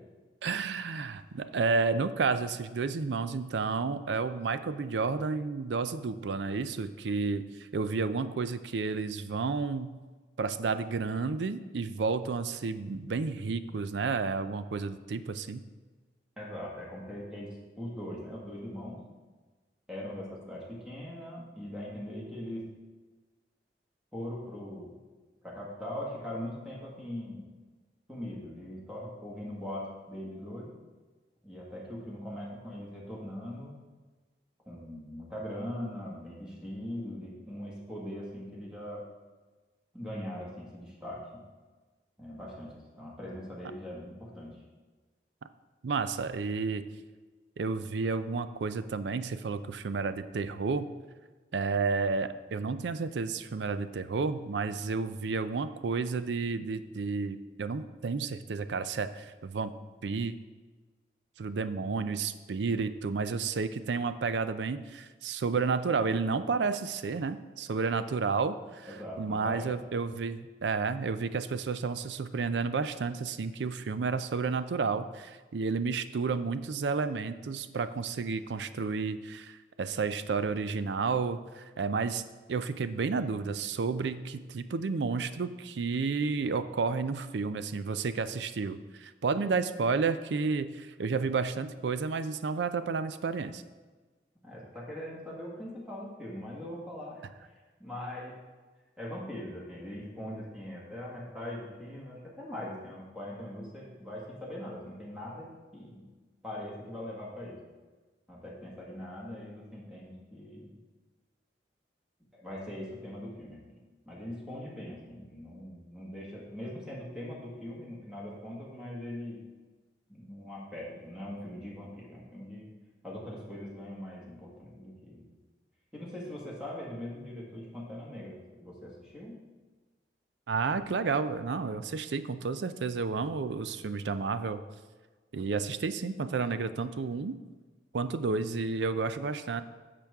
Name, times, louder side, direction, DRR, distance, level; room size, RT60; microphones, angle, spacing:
voice 1, 0.4-7.4 7.7-9.9 10.4-15.6 45.8-46.8 47.6-50.9 51.5-59.7 60.0-60.4 61.4-68.9 69.2-82.2 82.5-93.6 130.5-134.6 135.3-137.4 137.9-139.6, right 4 dB, 80° right, 12 dB, 0.4 m, -31 dB
voice 2, 16.4-19.0 19.9-22.7 24.1-24.9 25.4-27.5 28.1-30.7 31.4-33.8 34.6-39.0 39.9-41.4 42.2-44.6 68.9-69.7 94.4-98.3 99.0-106.0 106.4-107.6 108.3-110.8 112.3-119.4 120.1-122.7 123.0-125.3 125.9-129.4, left 1 dB, 5° right, -5 dB, 1.7 m, -41 dB
10.5 x 6.8 x 3.5 m, 1.3 s
head